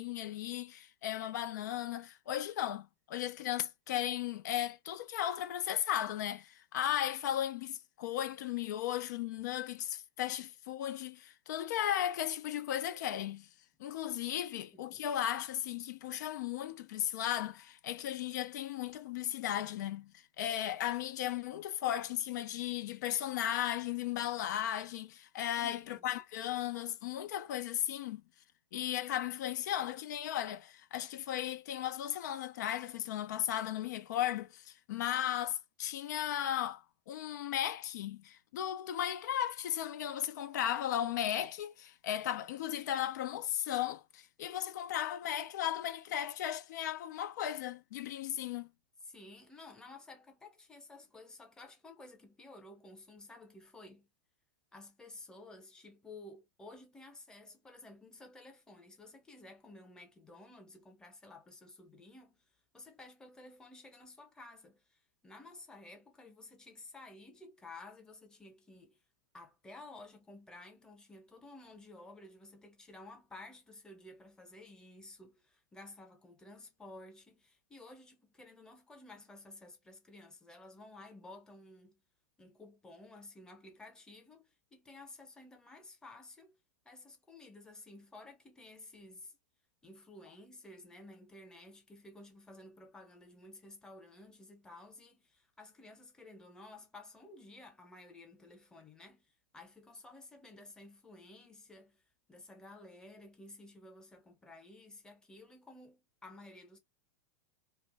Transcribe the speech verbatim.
ali, é uma banana. Hoje não. Hoje as crianças querem é, tudo que é ultraprocessado, né? Ai, falou em biscoito, miojo, nuggets, fast food, tudo que é que esse tipo de coisa querem. Inclusive, o que eu acho assim que puxa muito para esse lado é que hoje em dia tem muita publicidade, né? É, a mídia é muito forte em cima de, de personagens, embalagem, é, e propagandas, muita coisa assim, e acaba influenciando. Que nem, olha, acho que foi tem umas duas semanas atrás, ou foi semana passada, não me recordo, mas tinha um Mac do, do Minecraft, se eu não me engano, você comprava lá o Mac, é, tava, inclusive tava na promoção, e você comprava o Mac lá do Minecraft, eu acho que ganhava alguma coisa de brindezinho. Sim, não, na nossa época até que tinha essas coisas, só que eu acho que uma coisa que piorou o consumo, sabe o que foi? As pessoas, tipo, hoje têm acesso, por exemplo, no seu telefone. Se você quiser comer um McDonald's e comprar, sei lá, para o seu sobrinho, você pede pelo telefone e chega na sua casa. Na nossa época, você tinha que sair de casa e você tinha que ir até a loja comprar, então tinha toda uma mão de obra de você ter que tirar uma parte do seu dia para fazer isso, gastava com transporte. E hoje, tipo, querendo ou não, ficou de mais fácil acesso para as crianças. Elas vão lá e botam um, um cupom, assim, no aplicativo e tem acesso ainda mais fácil a essas comidas, assim. Fora que tem esses influencers, né, na internet que ficam, tipo, fazendo propaganda de muitos restaurantes e tal, e as crianças, querendo ou não, elas passam um dia, a maioria, no telefone, né? Aí ficam só recebendo essa influência dessa galera que incentiva você a comprar isso e aquilo, e como a maioria dos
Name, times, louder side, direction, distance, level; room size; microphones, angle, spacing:
voice 1, 0.0-13.5 13.8-28.2 28.7-48.7, left 11 dB, 70° left, 0.4 m, -36 dB
voice 2, 14.7-15.1 25.5-26.0 49.0-54.1 54.7-62.4 62.7-69.0 69.3-82.0 82.4-86.6 86.8-89.4 89.8-102.0 102.3-106.8, left 2 dB, 5° left, 0.8 m, -53 dB
2.4 x 2.0 x 3.3 m
hypercardioid pair, 130°, 10 cm